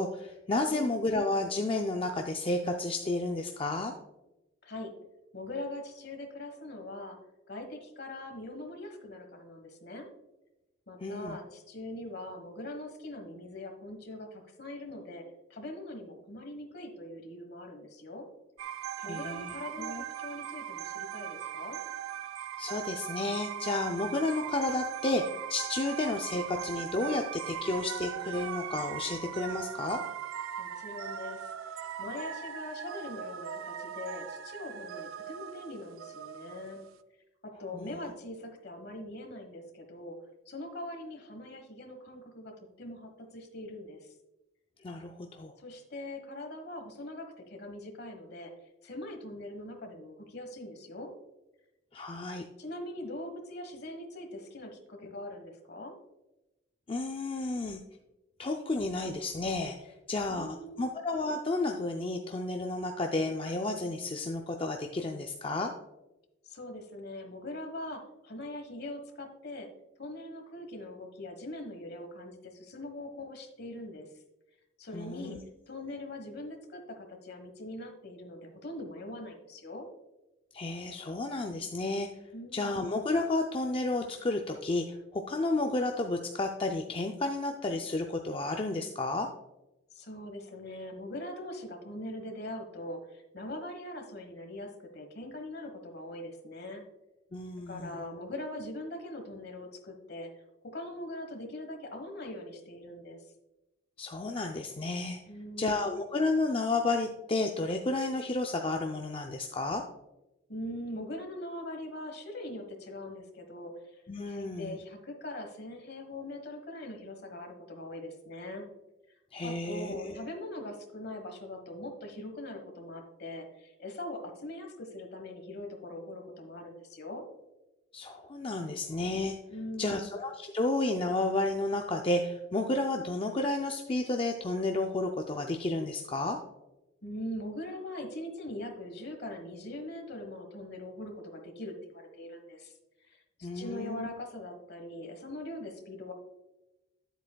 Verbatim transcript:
なぜモグラは地面の中で生活しているんですか？はい。モグラが地中で暮らすのは、外敵から身を守りやすくなるからなんですね。また、うん。地中にはモグラの好きなミミズや昆虫がたくさんいるので、食べ物にも困りにくいという理由もあるんですよ。へモグラの体の特え。徴についても知りたいですか？そうですね。じゃあ、モグラの体って地中での生活にどうやって適応してくれるのか教えてくれますか？もちろんです。前足がシャベルのような形で土を掘るのにとても便利なんですよね。あと、目はうん。小さくてあまり見えないんですけど、その代わりに鼻やひげの感覚がとっても発達しているんです。なるほど。そして体は細長くて毛が短いので、狭いトンネルの中でも動きやすいんですよ。はい。ちなみに動物や自然について好きなきっかけがあるんですか？うーん。特にないですね。じゃあ、うん、モグラはどんな風にトンネルの中で迷わずに進むことができるんですか？そうですね。モグラは鼻やヒゲを使ってトンネルの空気の動きや地面の揺れを感じて進む方法を知っているんです。そうれにーん。トンネルは自分で作った形や道になっているのでほとんど迷わないんですよ。へえ、そうなんですね。うん、じゃあ、モグラがトンネルを作るとき、他のモグラとぶつかったり、喧嘩になったりすることはあるんですか？そうですね。モグラ同士がトンネルで出会うと縄張り争いになりやすくて喧嘩になることが多いですね。うだかーん。らモグラは自分だけのトンネルを作って他のモグラとできるだけ合わないようにしているんです。そうなんですうね。じゃあ、ん。モグラの縄張りってどれぐらいの広さがあるものなんですか？うーん、モグラの縄張りは種類によって違うんですけど、う大抵ーん。ひゃくからせん平方メートルくらいの広さがあることが多いですね。へあと、食べえ。物が少ない場所だともっと広くなることもあって、餌を集めやすくするために広いところを掘ることもあるんですよ。そうなんですうね。じゃあ、そのん。広い縄張りの中で、モグラはどのぐらいのスピードでトンネルを掘ることができるんですか？うん、モグラはいちにちに約じゅうからにじゅうメートルものトンネルを掘ることができるって言われているんです。う土の柔ーん。らかさだったり、餌の量でスピードは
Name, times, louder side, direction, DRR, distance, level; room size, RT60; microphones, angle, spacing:
voice 1, 0.0-3.9 11.0-11.4 19.0-20.0 22.6-30.0 37.7-37.9 44.8-45.5 51.9-52.4 56.9-57.8 58.4-65.7 74.9-75.4 80.5-82.1 82.5-89.3 97.3-97.9 104.0-105.2 105.6-109.8 114.1-114.8 119.3-120.2 127.9-129.4 129.8-136.4 143.4-144.1, left 2 dB, 25° left, 3 dB, 0.4 m, -32 dB
voice 2, 5.3-7.2 7.5-10.1 10.9-15.2 15.5-18.3 19.0-21.8 30.6-36.8 37.4-40.2 40.5-44.0 45.6-48.5 48.8-51.1 52.6-55.9 60.3-60.9 66.4-69.7 70.0-74.1 74.8-75.4 75.7-79.9 82.3-82.8 89.9-96.8 97.7-100.3 100.6-103.2 105.3-106.0 110.5-118.7 119.4-127.2 129.5-130.1 137.0-142.7 143.0-146.1, left 1 dB, 50° left, 4 dB, 1.3 m, -42 dB
sound 1, 18.6-36.9, right 10 dB, 90° right, 0.4 m, -40 dB
9.8 x 7.9 x 2.2 m, 1.0 s
head